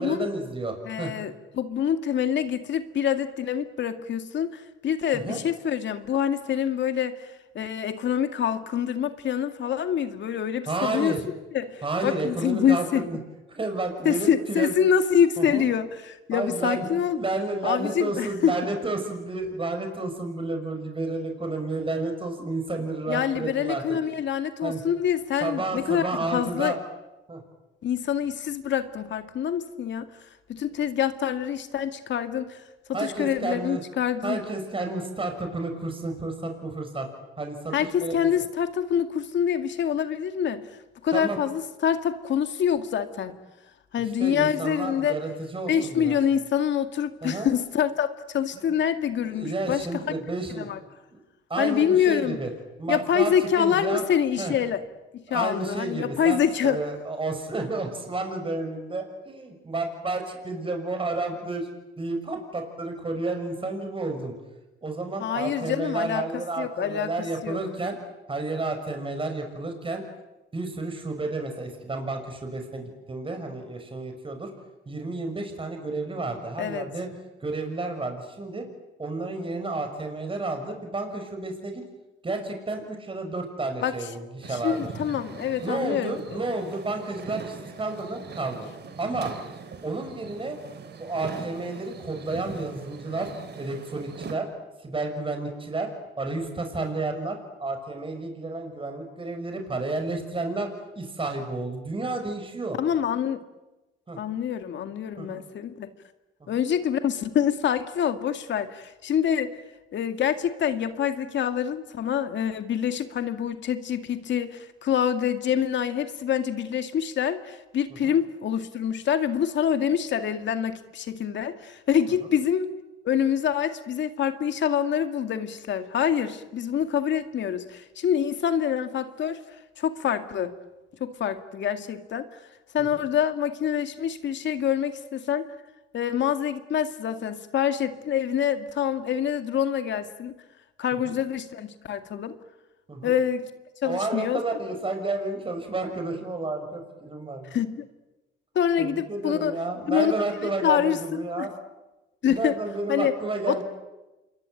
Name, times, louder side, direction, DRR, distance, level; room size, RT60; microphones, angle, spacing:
voice 1, 0.0-1.1 5.2-5.4 10.7-11.2 11.8-13.2 13.5-14.7 15.4-15.6 16.3-16.8 17.1-23.8 24.6-24.8 25.4-26.8 27.3-27.4 32.9-33.8 34.2-37.1 37.4-37.7 38.0-38.2 41.1-41.4 44.2-46.2 47.2-47.5 48.5-48.7 49.3-50.7 51.1-51.2 51.5-52.5 52.8-54.0 54.4-54.5 55.3-61.7 62.0-64.3 64.8-68.0 68.3-70.0 70.5-74.5 74.9-78.7 79.0-81.8 82.2-84.9 85.6-88.7 89.0-89.3 89.8-90.6 91.0-93.3 93.6-94.5 94.8-95.9 96.2-100.7 100.9-102.8 104.1-104.2 105.2-105.4 106.5-106.6 118.0-118.2 132.9-133.0 141.1-141.2 142.9-143.1 143.8-147.6 148.8-151.5 152.3-153.6, right 2 dB, 25° right, 5 dB, 6.4 m, -31 dB
voice 2, 0.9-11.2 11.5-13.0 14.0-17.2 17.6-18.5 23.1-26.8 27.8-30.1 30.5-32.6 33.0-34.4 37.7-40.7 41.0-43.3 43.9-45.2 45.7-49.9 50.5-50.8 51.6-52.4 52.9-54.8 55.3-56.8 65.2-67.6 76.6-76.9 83.8-83.9 84.5-86.4 102.8-103.4 104.2-105.9 106.5-109.5 109.9-122.7 123.0-129.4 129.8-130.5 131.0-132.4 132.7-135.5 135.9-140.3 140.8-142.3 143.0-143.4 143.8-144.4 147.5-147.9 148.6-149.5 149.9-150.1 150.4-151.5 152.2-152.5 152.9-153.2 153.5-153.6, left 9 dB, 65° left, 9 dB, 2.2 m, -26 dB
sound 1, 84.4-94.4, right 6 dB, 55° right, 3.5 m, -41 dB
27.5 x 23.0 x 9.2 m, 1.0 s
cardioid pair, 90°, 20 cm